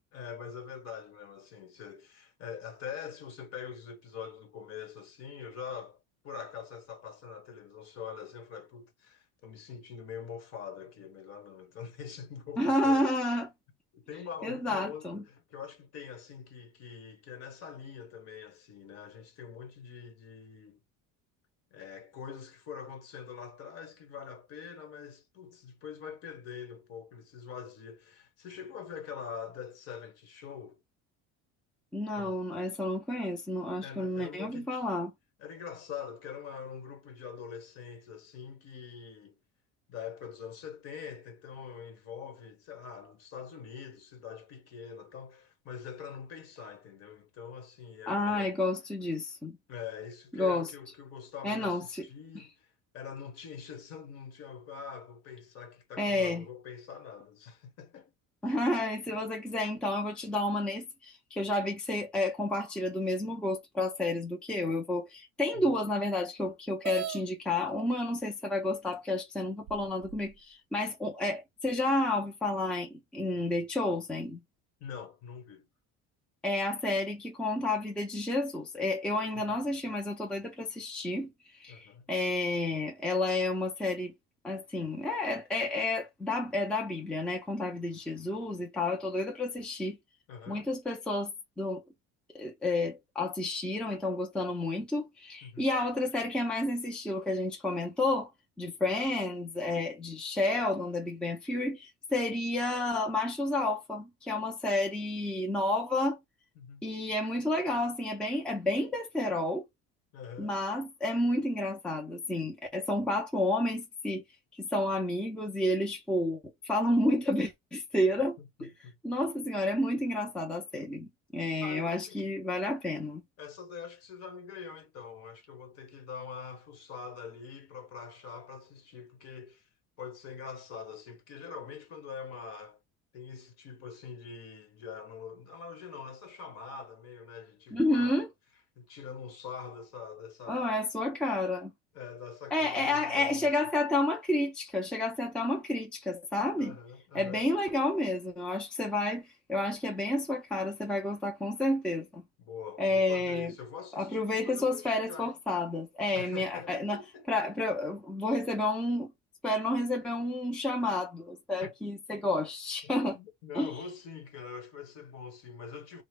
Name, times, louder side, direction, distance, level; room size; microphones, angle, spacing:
voice 1, 0.1-6.0 6.2-13.1 13.9-20.8 21.7-30.8 32.1-32.3 33.8-34.9 35.4-39.4 39.9-48.5 49.7-58.1 58.4-58.6 59.1-59.2 65.5-65.6 74.8-75.7 79.3-79.6 81.7-82.1 90.3-90.7 95.4-95.7 106.5-106.8 110.1-110.6 118.4-119.0 121.6-122.3 123.4-129.7 130.0-132.8 133.1-138.2 138.8-140.8 141.9-143.5 146.6-147.9 152.4-155.4 156.1-157.3 161.6-161.7 162.8-166.0, left 7 dB, 50° left, 1.1 m, -44 dB
voice 2, 12.6-13.5 14.4-15.2 31.9-35.1 48.1-49.6 50.4-50.7 51.4-52.1 52.3-52.4 56.0-56.4 58.4-74.4 76.4-81.3 81.6-84.1 84.4-90.0 90.5-91.3 91.6-91.8 92.3-98.3 98.6-106.2 106.8-109.6 110.4-114.2 114.5-118.7 119.0-123.2 137.7-138.3 140.5-141.7 142.5-146.8 147.1-152.2 152.8-153.5 154.0-157.0 157.3-159.1 159.4-163.2 163.5-163.7, left 2 dB, 5° left, 0.4 m, -30 dB
sound 1, 66.8-67.2 68.2-68.3 68.9-69.0 69.7-70.3, right 9 dB, 55° right, 0.5 m, -38 dB
3.0 x 2.0 x 3.5 m
cardioid pair, 155°, 32 cm